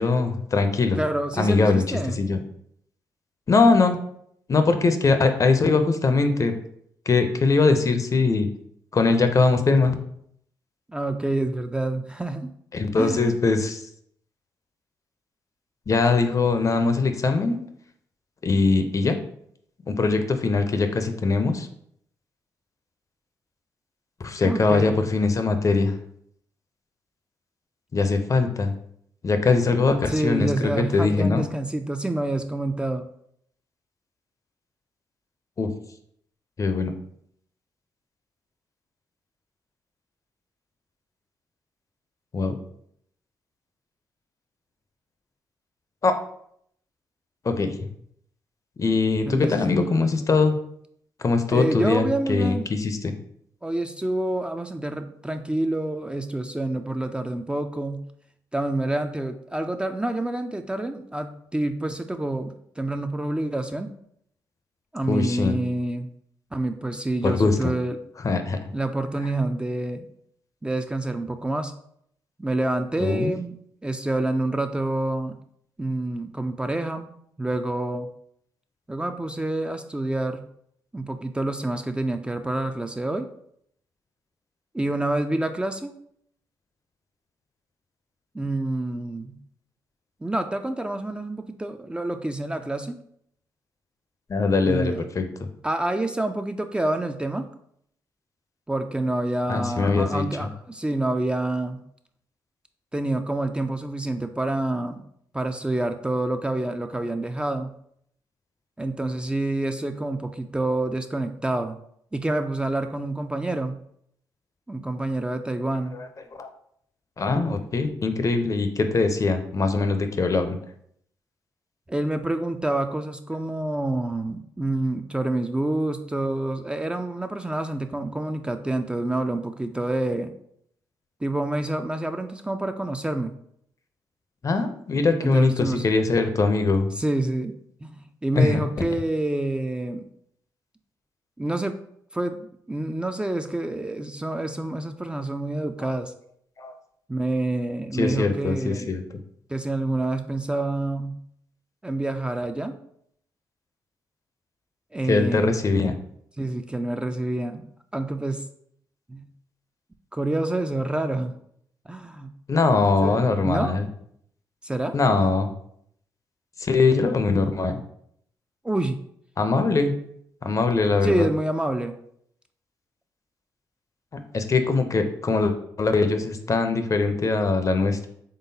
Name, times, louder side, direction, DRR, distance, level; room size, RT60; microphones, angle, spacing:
voice 1, 0.0-1.0 1.4-1.8 2.1-2.4 3.5-4.0 4.5-6.5 7.1-8.5 8.9-10.0 12.7-13.8 15.9-17.6 18.4-19.2 19.9-21.7 24.2-26.0 27.9-28.7 29.2-31.4 35.6-35.7 36.6-36.9 42.3-42.5 46.0-46.1 47.4-47.7 48.8-50.5 51.2-53.1 65.1-65.6 67.2-67.7 68.2-68.6 73.0-73.3 94.3-95.3 99.5-100.2 115.9-116.1 116.4-116.5 117.2-120.6 134.4-136.9 138.3-138.6 145.8-145.9 146.6-146.7 147.9-149.0 155.1-155.9 162.5-163.9 164.9-165.5 166.6-167.7 169.4-169.9 170.4-171.3 174.1-178.1, left 3 dB, 40° left, 8 dB, 0.5 m, -22 dB
voice 2, 1.0-2.2 10.9-12.5 13.0-13.4 24.4-24.9 30.1-33.0 49.3-49.6 51.5-52.7 53.6-58.0 58.5-63.9 64.9-66.1 66.5-68.0 68.7-70.1 70.6-71.7 72.4-73.6 73.8-75.4 75.8-77.1 77.4-78.1 78.9-80.4 80.9-83.3 84.7-85.9 88.3-89.4 90.2-93.0 94.6-95.0 95.6-97.5 98.7-101.8 102.9-105.0 105.3-107.7 108.8-111.8 112.1-113.8 114.7-116.0 121.9-130.3 131.2-133.3 135.2-135.8 137.0-137.5 137.8-137.9 138.2-140.0 141.4-141.8 142.1-146.1 147.1-149.0 149.5-151.2 151.8-152.8 154.9-155.6 156.4-157.7 157.9-158.4 159.1-159.3 160.1-161.3 161.9-162.3 163.0-163.7 164.6-164.9 168.6-169.0 171.0-172.0, right 2 dB, 10° right, 7 dB, 0.3 m, -27 dB
3.8 x 3.4 x 2.7 m, 0.69 s
supercardioid pair, 50°, 8 cm